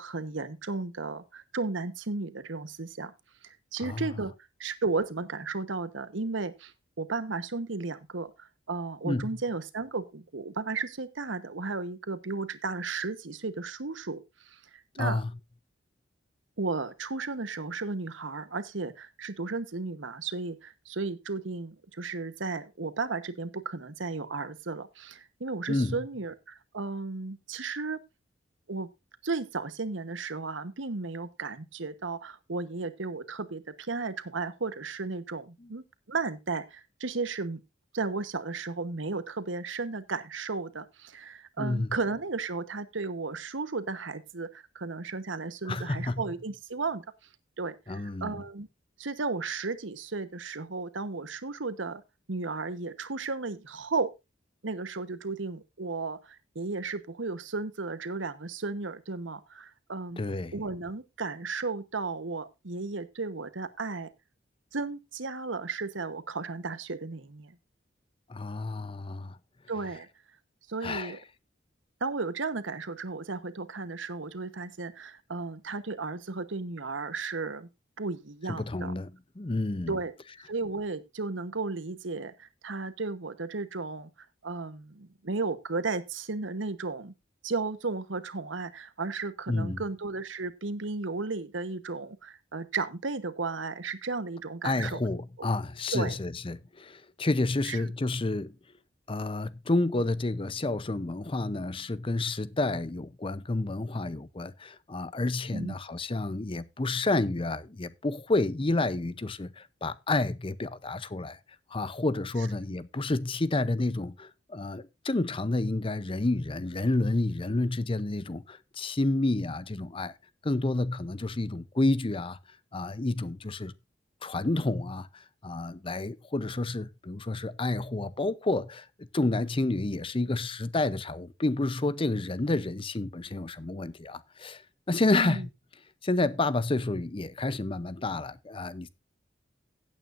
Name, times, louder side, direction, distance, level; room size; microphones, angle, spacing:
voice 1, 0.0-3.1 3.4-4.3 4.6-15.2 16.6-28.0 28.7-28.9 29.2-37.6 37.9-47.0 47.6-48.7 49.0-52.0 52.3-54.1 54.6-60.2 60.5-64.1 64.7-67.6 69.7-70.1 70.7-71.2 72.0-77.7 78.0-78.9 79.9-80.1 80.5-84.1 84.4-87.1 87.4-95.0 95.9-96.1 97.6-97.8 105.5-105.7 135.1-135.4, right 3 dB, 75° right, 1.1 m, -34 dB
voice 2, 15.0-15.3 25.7-26.0 35.6-35.7 41.6-41.9 45.7-46.2 47.9-48.3 60.2-60.5 68.3-69.4 70.8-71.2 78.5-79.1 79.4-80.0 89.5-89.8 94.6-98.5 99.1-111.4 111.7-120.1 120.4-123.7 124.2-135.5 136.0-138.9, left 2 dB, 25° left, 0.6 m, -30 dB
16.0 x 8.9 x 2.6 m
head